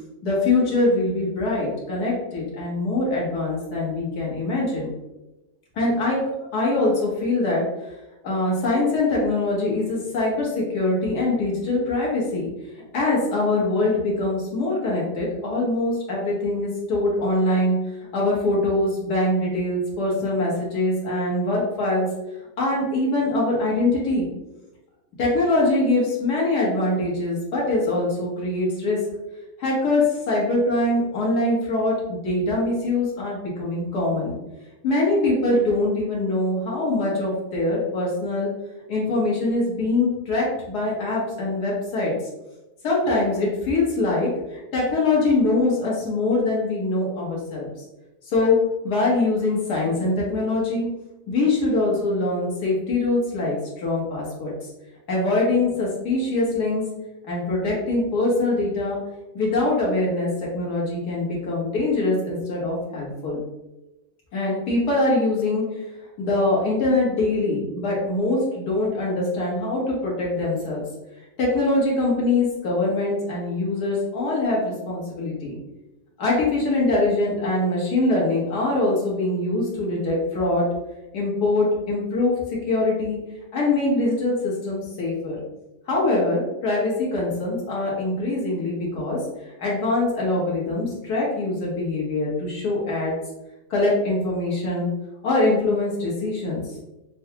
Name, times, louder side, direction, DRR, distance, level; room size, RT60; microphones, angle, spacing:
voice 1, 0.2-4.9 5.8-6.2 6.5-7.6 8.2-12.5 12.9-17.8 18.1-22.1 22.6-24.3 25.2-29.0 29.6-34.4 34.8-38.5 38.9-42.1 42.8-47.9 48.3-48.6 48.8-50.9 51.3-54.7 55.1-56.8 57.3-59.0 59.3-63.4 64.3-65.6 66.2-70.8 71.4-75.6 76.2-80.7 81.1-83.2 83.5-85.4 85.9-89.2 89.5-93.1 93.7-94.9 95.2-96.8, left 2 dB, 85° left, -4 dB, 1.9 m, -23 dB
6.2 x 2.2 x 2.9 m, 1.0 s
omnidirectional pair, 1.6 m